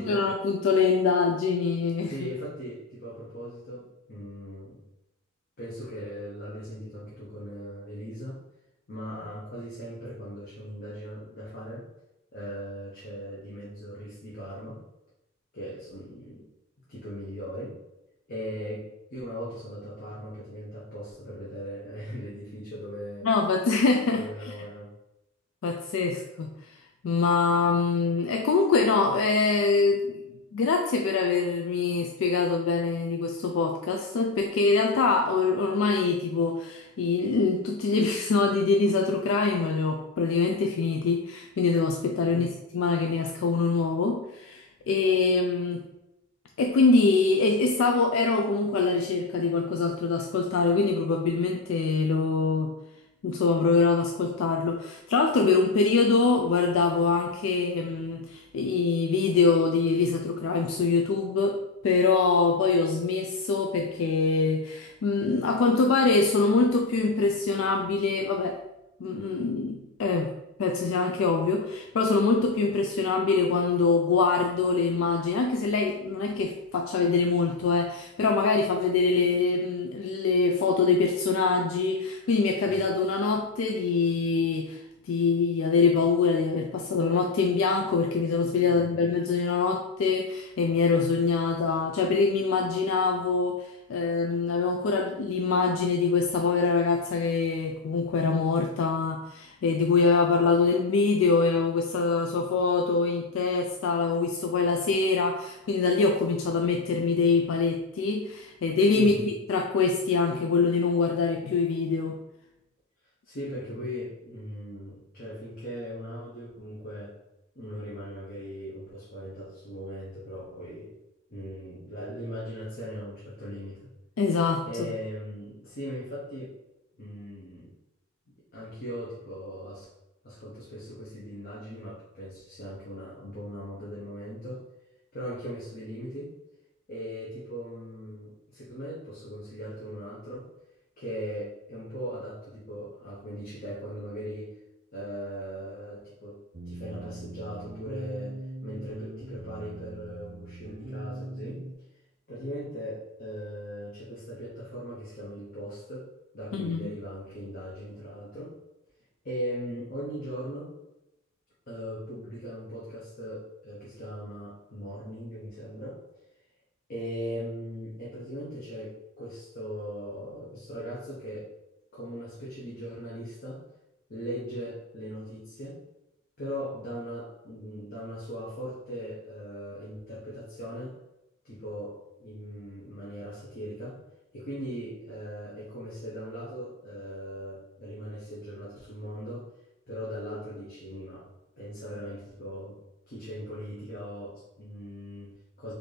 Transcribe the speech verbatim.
erano appunto le indagini. Sì, infatti, tipo a proposito, mh, penso che l'abbia sentito anche tu con eh, Elisa, ma quasi sempre quando c'è un'indagine da fare eh, c'è di mezzo il R I S di Parma, che sono tipo i migliori. E io una volta sono andato a Parma praticamente apposta per vedere l'edificio dove, No, dove pazz- lavorano. pazzesco. Ma mm, e comunque no, eh, grazie per avermi spiegato bene di questo podcast, perché in realtà or- ormai tipo i- tutti gli episodi di Elisa True Crime li ho praticamente finiti, quindi devo aspettare ogni settimana che ne esca uno nuovo. E, e quindi e, e stavo, ero comunque alla ricerca di qualcos'altro da ascoltare, quindi probabilmente lo, insomma, proverò ad ascoltarlo. Tra l'altro per un periodo guardavo anche ehm, i video di Elisa True Crime su YouTube, però poi ho smesso perché mh, a quanto pare sono molto più impressionabile, vabbè, mh, eh, penso sia anche ovvio, però sono molto più impressionabile quando guardo le immagini, anche se lei non è che faccia vedere molto, eh, però magari fa vedere le, le foto dei personaggi, quindi mi è capitato una notte di, di avere paura di aver passato la notte in bianco perché mi sono svegliata nel bel mezzo di una notte e mi ero sognata, cioè perché mi immaginavo, ehm, avevo ancora l'immagine di questa povera ragazza che comunque era morta e di cui aveva parlato nel video e avevo questa sua foto in testa, l'avevo visto poi la sera, quindi da lì ho cominciato a mettermi dei paletti e dei Mhm. limiti, tra questi anche quello di non guardare più i video. Sì, perché poi, mh, cioè, finché è un audio, comunque uno rimane magari un po' spaventato sul momento, però poi mh, la- l'immaginazione ha un certo limite. Esatto. Ehm, sì, ma infatti mh, anch'io tipo as- ascolto spesso questi di indagini, ma penso sia anche una- un po' una moda del momento, però anch'io ho messo dei limiti e tipo, mh, secondo me posso consigliartene un altro che è un po' adatto tipo a come dici te, quando magari eh, tipo ti fai una passeggiata oppure mentre pre- ti prepari per eh, uscire di casa, così. Praticamente eh, c'è questa piattaforma che si chiama Il Post, da cui Mhm. deriva anche indagini, tra l'altro, e mm, ogni giorno eh, pubblicano un podcast eh, che si chiama Morning, mi sembra, e, mm, e praticamente c'è questo, questo ragazzo che, come una specie di giornalista, legge le notizie, però da una, mm, da una sua forte eh, interpretazione, tipo in maniera satirica, e quindi eh, è come se da un lato eh, rimanessi aggiornato sul mondo, però dall'altro dici, "Mi, ma pensa veramente tipo chi c'è in politica o mm, cosa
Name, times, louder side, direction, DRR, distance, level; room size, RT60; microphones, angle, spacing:
voice 1, 0.0-2.1 23.2-24.5 25.6-26.5 27.0-30.2 30.5-45.8 46.6-52.7 53.2-68.6 69.0-70.3 70.6-112.2 124.2-124.7 156.5-156.9, left 4 dB, 85° left, 3 dB, 0.3 m, -24 dB
voice 2, 2.0-4.8 5.6-8.4 8.9-11.9 12.3-14.8 15.5-16.4 16.9-17.8 18.3-23.3 24.2-24.9 42.1-42.5 82.7-82.8 88.6-89.0 108.9-109.3 113.2-117.2 117.5-120.9 121.3-123.9 124.6-126.6 127.0-127.7 128.5-129.9 130.2-134.7 135.1-136.4 136.9-140.5 141.0-144.6 144.9-146.4 146.6-151.6 152.3-158.5 159.2-160.7 161.7-166.0 166.9-171.5 171.9-173.6 174.1-175.8 176.4-181.0 181.4-184.0 184.3-189.5 189.9-191.3 191.6-192.8 193.1-195.7, equal, 50° left, -6 dB, 0.9 m, -39 dB
sound 1, 146.5-151.7, right 1 dB, 30° right, 0.4 m, -40 dB
4.2 x 2.6 x 3.3 m, 0.90 s
head